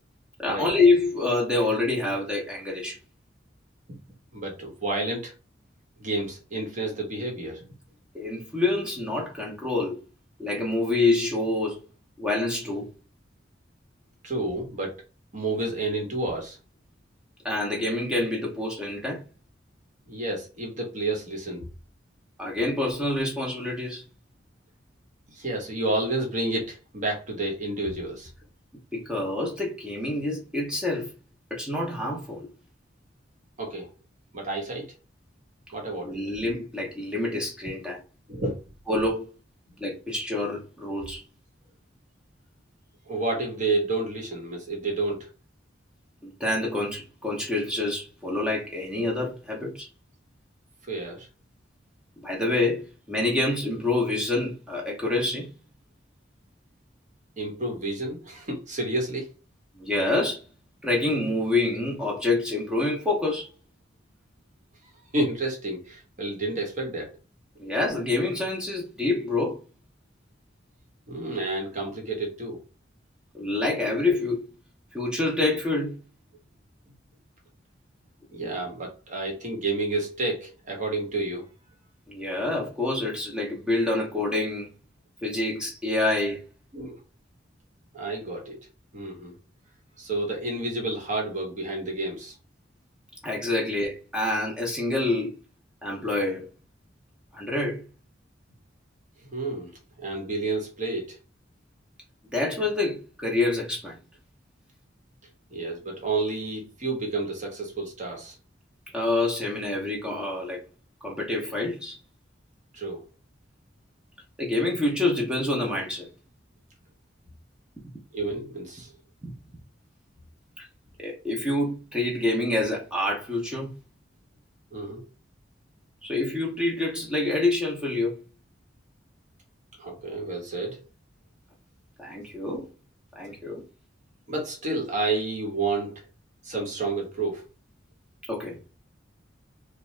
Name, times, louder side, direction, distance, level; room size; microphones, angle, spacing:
voice 1, 0.4-3.0 8.1-10.0 10.4-11.8 12.2-12.9 17.4-19.2 22.4-24.0 28.9-31.1 31.5-32.5 36.0-38.0 38.9-39.3 39.8-41.2 46.2-49.9 52.2-55.5 59.8-60.4 60.8-63.5 67.6-69.6 73.3-74.5 74.9-76.0 82.1-84.7 85.2-86.4 93.2-95.4 95.8-96.5 97.3-97.8 102.3-104.0 108.9-110.6 111.0-112.0 114.4-116.1 119.2-119.3 120.6-120.7 121.0-123.8 126.0-128.2 132.0-132.7 133.2-133.6 138.3-138.6, left 2 dB, 5° right, 0.7 m, -27 dB
voice 2, 4.3-5.3 6.0-7.6 14.2-14.9 15.3-16.6 20.1-21.7 25.3-28.3 33.6-33.9 34.3-34.9 35.7-36.2 38.3-38.5 43.1-45.3 50.9-51.3 57.4-59.3 65.1-67.1 71.1-72.6 78.3-81.4 86.7-87.0 87.9-88.6 88.9-89.3 90.0-92.3 99.3-101.2 105.5-108.3 112.7-113.0 118.1-118.9 124.7-125.0 129.8-130.8 134.3-136.0 136.4-137.5, right 2 dB, 40° right, 1.1 m, -30 dB
2.8 x 2.2 x 3.2 m
head